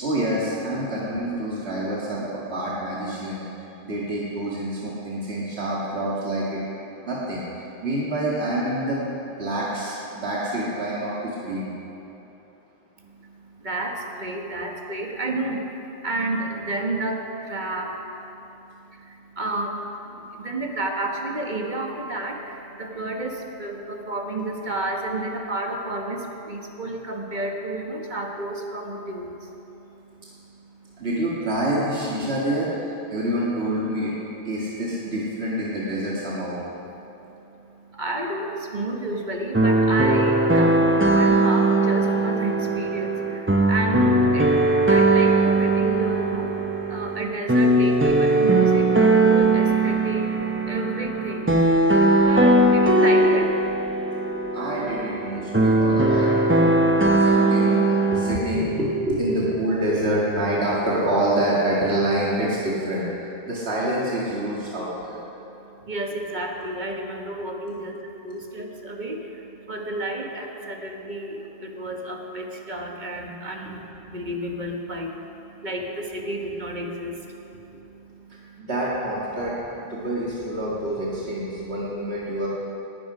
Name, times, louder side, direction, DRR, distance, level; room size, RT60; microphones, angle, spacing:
voice 1, 0.0-3.4 3.8-6.6 7.0-7.4 7.8-11.7 31.0-34.1 34.4-36.6 54.5-56.7 57.2-65.2 67.6-67.7 78.6-79.5 79.9-82.5, right 1 dB, 65° right, -6 dB, 2.3 m, -27 dB
voice 2, 13.0-18.3 18.9-29.6 30.4-31.0 37.3-37.4 37.9-50.3 50.6-51.5 51.9-53.9 65.9-78.7, right 2 dB, 45° right, 1 dB, 1.6 m, -31 dB
sound 1, 39.5-58.4, right 2 dB, 15° right, 0.7 m, -19 dB
17.5 x 12.5 x 5.0 m, 3.0 s
omnidirectional pair, 1.1 m